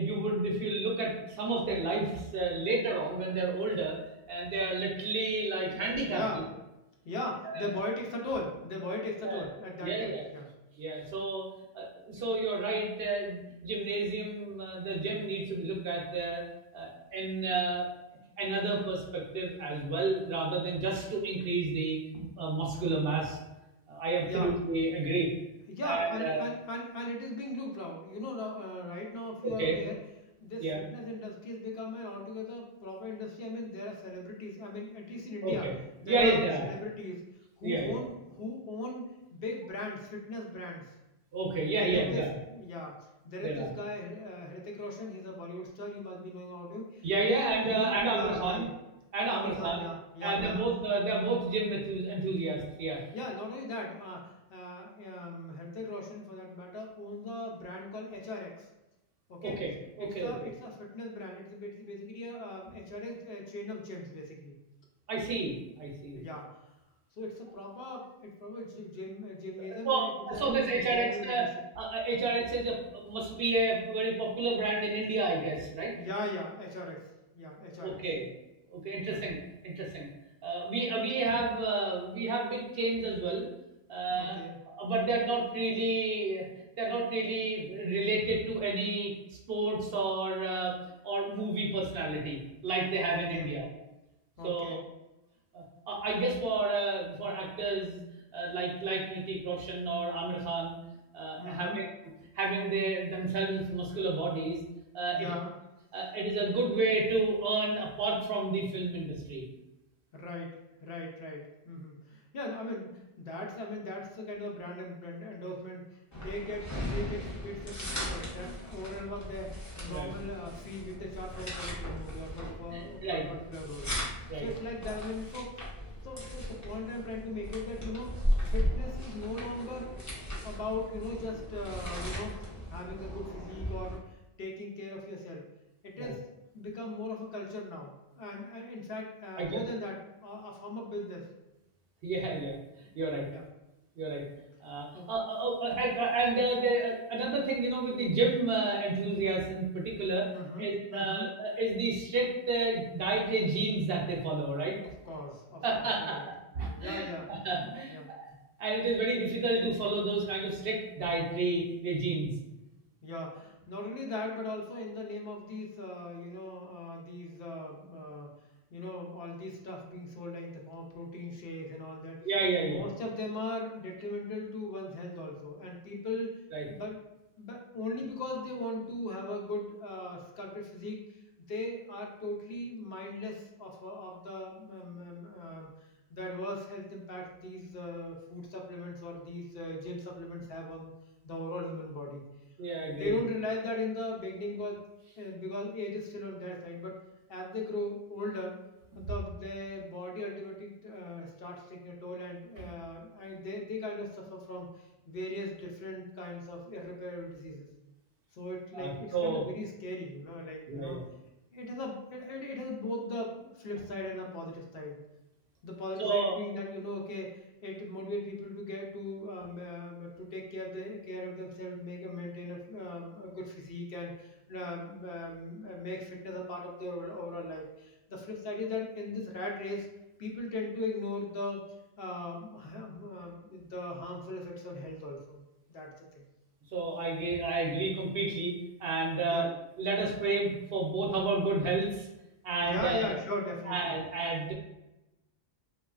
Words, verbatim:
You would, if you look at some of their lives uh, later on when they're older and they are literally like handicapped. Yeah, yeah. The boy takes a toll. The boy takes a toll at that Yeah, time. yeah, Yeah. yeah. So, uh, so you're right. Uh, gymnasium, uh, the gym needs to be looked at uh, uh, in uh, another perspective as well, rather than just to increase the uh, muscular mass. I Yeah. absolutely agree. Yeah, And and, uh, and, and, and it is being looked out. You know, now, uh, right now, if you are aware, okay, this yeah, fitness industry has become an altogether proper industry. I mean, there are celebrities. I mean, at least in India, okay, there yeah, are yeah, celebrities who yeah, own yeah. who own big brands, fitness brands. Okay, yeah, There is yeah, this, yeah. yeah, there is There this are. guy, uh, Hrithik Roshan. He's a Bollywood star. You must be knowing about him. Yeah, yeah, He, and uh, he, and Amir yeah, he, Khan and Amir Amir Khan, Khan. yeah, yeah, and they're yeah. both uh, they're both gym enthu- enthusiasts. Yeah. Yeah, not only that, uh, uh, um, Hrithik Roshan, for that matter, owns a brand called H R X. Okay, Okay, it's okay, a it's okay. a fitness brand. It's, it's basically a uh, H R X uh, chain of gyms, basically. I see. I see. Yeah, so it's a proper it's proper gy- gym uh, gymnasium, and it, it So, so has this its H R X, Bollywood uh, industry. uh, H R X is a, must be a very popular brand in India, I guess, right? Yeah, yeah, H R X. Yeah, H R X. Okay. Okay. Interesting. Interesting. Uh, we uh, we have uh, we have big chains as well, Okay. uh, but they're not really they're not really related to any sports or uh, or movie personality like they have in Okay. India. Okay. So uh, I guess for uh, for actors uh, like like Hrithik Roshan or Amir Khan, uh, having Mm-hmm. having their themselves muscular bodies, uh, it Yeah. uh, it is a good way to earn apart from the film industry. Right, right, right. Hmm. Yeah, I mean that's I mean that's the kind of brand and brand endorsement they get. They get paid separately for it. That's over and above the Right. normal uh, fee which they charge for a particular movie or for, for, for a Right. particular role. So it's Right. like that. I mean, so so so the point I'm trying to make is that you know fitness is no longer about you know just uh, you know having a good physique or taking care of yourself. It has Right. become more of a culture now, and, and in fact, uh, I more than guess. that, a, a form of business. Yeah, yeah, you're right. Yeah. You're right. Uh, uh, So uh, uh, and uh, and uh, there, another thing, you know, with the gym uh, enthusiasts in particular is mm-hmm, uh, mm-hmm. is the strict uh, diet regimes that they follow, right? Of course, of course, you're right. Yeah, yeah, yeah, And it is very difficult to follow those kind of strict dietary regimes. yeah. Not only that, but also in the name of these, uh, you know, uh, these, uh, uh, you know, all these stuff being sold like in the form of protein shakes and all that. Yeah, yeah, yeah. Most of them are detrimental to one's health also, and people, Right. but but only because they want to have a good uh, sculpted physique, they are totally mindless of of the um, um, um, the adverse health impact these uh, food supplements or these uh, gym supplements have on the overall human body. Yeah, I They don't agree. realize that in the beginning because uh, because age is still on their side, but as they grow older, the their body ultimately uh, starts taking a toll, and uh, and they, they kind of suffer from various different kinds of irreparable diseases. So it's like Uh, it's kind of very so scary, you know, like you yeah, know, yeah. it has a it, it it has both the flip side and a positive side. The positive side being that So you know, okay, it motivates people to get to um, uh, to take care of the care of themselves, make a maintain a, um, a good physique, and um, um, uh, make fitness a part of their overall overall life. The flip side is that in this rat race, people tend to ignore the um, um, the harmful effects on health also. That's the thing. So I ge- I agree completely, and uh, Yeah, let us pray for both our good healths and yeah, yeah, uh, sure, definitely. and, and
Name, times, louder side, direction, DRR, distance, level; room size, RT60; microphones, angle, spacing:
voice 1, 0.0-3.9 4.3-6.4 7.4-7.7 9.2-9.4 9.8-10.3 10.8-11.5 11.7-16.4 16.7-17.9 18.4-23.4 23.9-25.3 25.8-26.4 29.4-29.8 30.6-30.8 35.4-35.7 36.1-36.6 37.6-38.0 41.3-42.3 43.4-43.7 47.0-48.6 49.1-49.8 50.2-53.0 59.4-59.7 60.0-60.5 65.1-66.2 69.8-71.5 71.7-75.9 77.8-78.3 78.7-79.4 79.6-80.1 80.4-83.5 83.9-84.4 84.8-86.4 86.8-90.8 91.0-93.6 94.4-94.8 95.5-98.0 98.3-100.8 101.1-101.9 102.3-104.6 104.9-105.3 105.9-109.4 119.8-120.1 122.7-123.2 124.3-124.5 136.0-136.1 139.4-139.6 142.0-143.2 144.0-144.2 144.6-150.3 150.6-154.8 155.6-156.2 156.5-158.2 158.6-162.3 172.2-172.9 176.5-176.6 192.6-193.1 208.7-209.4 210.7-211.0 216.0-216.3 236.7-238.5 238.8-239.5 239.8-242.1 242.4-243.1 243.7-244.5, right 3 dB, 70° right, -1 dB, 0.8 m, -31 dB
voice 2, 5.7-6.4 7.0-10.5 24.2-24.5 25.7-30.0 30.4-35.7 36.0-37.2 37.6-40.9 41.6-42.9 43.2-48.7 49.3-50.6 53.1-58.7 59.3-59.6 60.0-64.6 66.1-66.6 67.1-71.5 75.9-78.0 79.1-79.2 84.2-84.6 93.1-93.5 94.4-94.8 101.4-101.8 105.1-105.5 110.1-110.5 110.8-115.8 116.1-119.5 119.8-125.5 126.0-128.2 128.4-129.9 130.4-135.5 135.8-136.2 136.5-141.3 143.3-143.4 144.9-145.1 150.3-151.3 155.0-156.3 156.7-157.3 157.9-158.1 163.0-168.3 168.7-172.2 172.6-176.3 176.7-177.0 177.4-181.2 181.5-185.7 186.1-190.9 191.2-192.2 193.0-194.8 195.2-196.9 197.3-198.5 198.9-207.7 208.4-211.0 211.5-215.0 215.6-229.9 230.2-231.6 232.0-235.4 235.7-236.2 239.2-239.5 242.6-244.0, left 1 dB, 65° left, 0 dB, 0.8 m, -39 dB
sound 1, 116.1-134.0, equal, 20° left, 0.6 m, -37 dB
3.1 x 2.4 x 2.3 m, 0.94 s
omnidirectional pair, 1.1 m